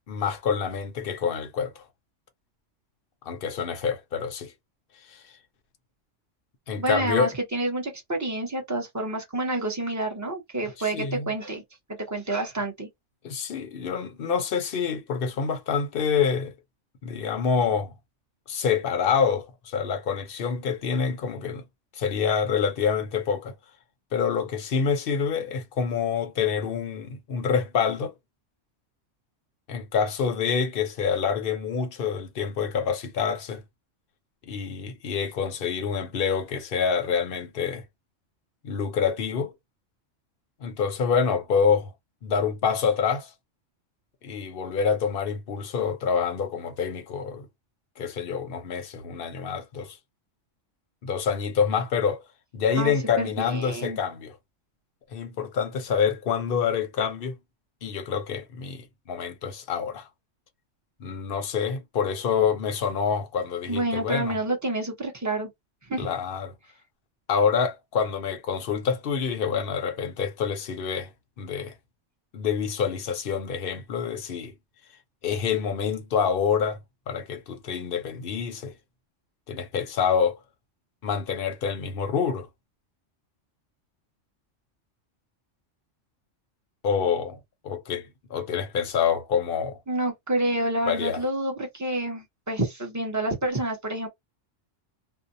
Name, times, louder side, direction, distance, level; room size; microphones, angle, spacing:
voice 1, 0.1-1.8 3.2-4.5 5.1-5.2 6.7-7.3 10.8-11.3 13.2-16.5 17.0-17.9 18.5-21.6 21.9-23.5 24.1-28.1 29.7-33.6 34.4-37.8 38.6-39.5 40.6-41.9 42.2-43.3 44.2-47.5 48.0-50.0 51.0-52.2 52.5-54.4 55.1-57.3 57.8-60.1 61.0-64.3 66.0-66.5 67.3-71.1 71.4-71.7 72.3-74.5 75.2-76.8 77.1-78.7 79.5-80.4 81.0-82.5 86.8-87.4 87.6-89.8 90.9-91.2, left 6 dB, 55° left, 0.8 m, -27 dB
voice 2, 6.8-11.6 12.1-12.9 52.7-54.0 63.7-65.5 65.9-66.1 89.9-94.1, right 1 dB, 15° right, 0.8 m, -28 dB
2.7 x 2.1 x 2.6 m
omnidirectional pair, 1.3 m